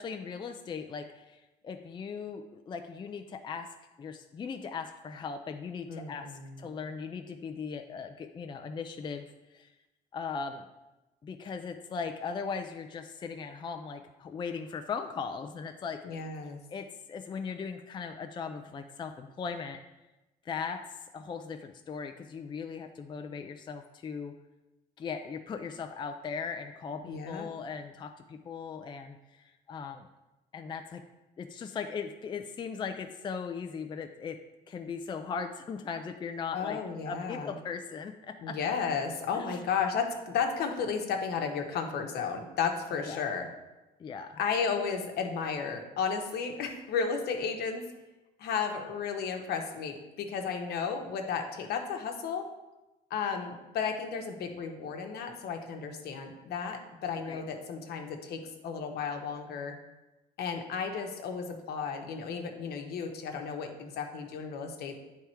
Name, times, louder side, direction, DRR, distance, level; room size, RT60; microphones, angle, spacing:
voice 1, 0.0-3.7 4.0-6.3 6.6-9.7 10.1-10.6 11.2-16.0 16.7-19.8 20.4-24.4 25.0-30.1 30.5-31.0 31.4-34.4 34.7-36.8 37.1-38.6 39.3-39.6 43.1-43.3 44.0-44.4 57.2-57.4, left 5 dB, 25° left, 6 dB, 0.4 m, -38 dB
voice 2, 5.9-6.6 16.0-16.6 27.0-27.5 36.5-37.6 38.4-43.5 44.4-47.8 48.4-52.4 53.1-59.7 60.4-65.0, left 6 dB, 70° left, 4 dB, 1.0 m, -33 dB
8.7 x 3.5 x 4.4 m, 1.0 s
cardioid pair, 110°, 17 cm